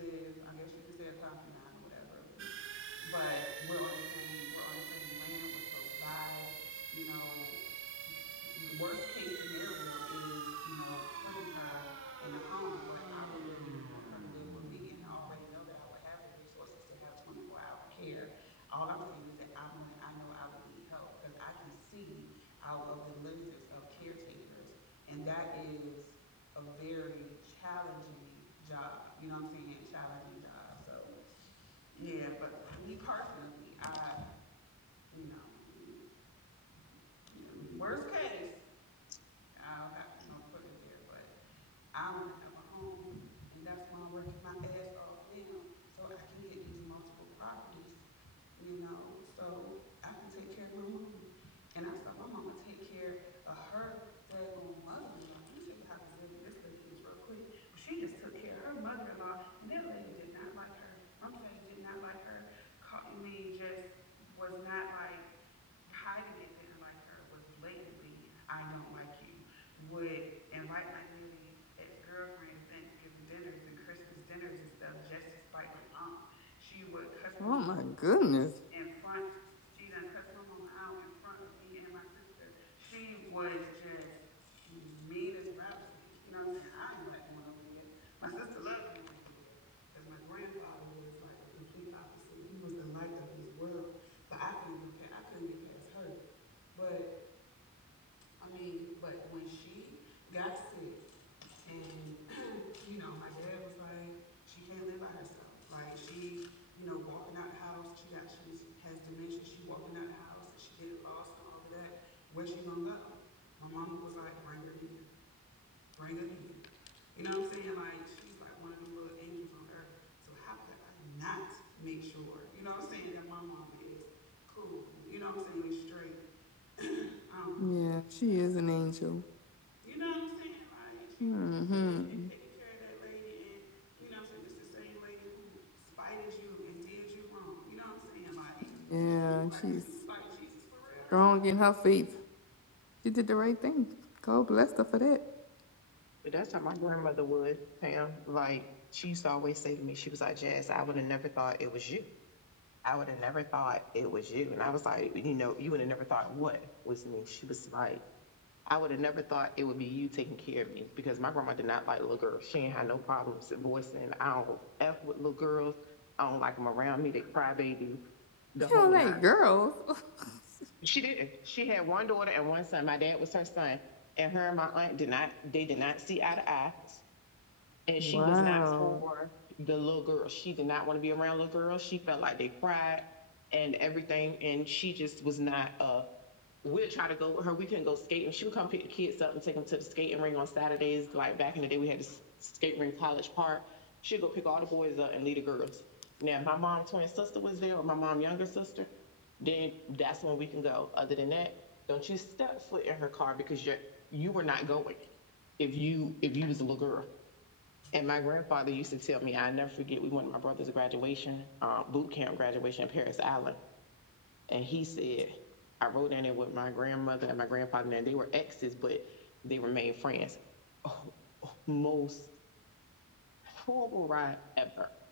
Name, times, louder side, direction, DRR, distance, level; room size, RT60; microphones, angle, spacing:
voice 1, 0.0-6.5 6.9-7.6 8.0-8.2 8.4-24.7 25.0-26.0 26.5-34.4 35.1-36.0 36.7-36.8 37.3-38.5 39.5-41.7 41.9-45.6 46.0-47.9 48.5-49.7 50.0-54.0 54.3-63.8 64.2-65.6 65.8-70.2 70.5-77.7 78.7-79.2 79.7-84.1 84.5-89.6 89.9-96.1 96.7-97.1 98.4-104.1 104.5-113.2 113.6-115.1 116.0-119.9 120.2-124.0 124.5-126.2 126.8-127.8 128.3-128.5 129.8-131.4 131.7-133.6 134.0-138.7 139.1-141.4 146.3-146.7 207.8-207.9, left 1 dB, 70° left, 4 dB, 7.8 m, -46 dB
sound 1, 2.4-16.1, right 7 dB, 60° right, 1.6 m, -45 dB
voice 2, 77.4-78.5 127.6-129.2 131.2-132.3 138.9-139.8 141.1-142.1 143.0-143.9 144.2-145.2 168.7-170.4 178.0-179.0, left 4 dB, 55° left, 17 dB, 0.7 m, -28 dB
voice 3, 146.2-152.1 152.8-158.0 158.7-165.8 166.2-168.0 168.5-169.2 170.8-173.8 174.2-177.0 177.9-179.3 179.6-183.0 183.5-186.1 186.6-193.6 194.0-195.8 196.2-198.9 199.4-201.5 201.9-203.8 204.1-205.0 205.6-207.1 207.9-213.6 214.5-215.4 215.8-219.1 219.4-220.4 220.8-221.1 221.4-222.2 223.4-224.9, left 4 dB, 90° left, 14 dB, 1.3 m, -33 dB
22.0 x 15.0 x 9.9 m, 0.88 s
head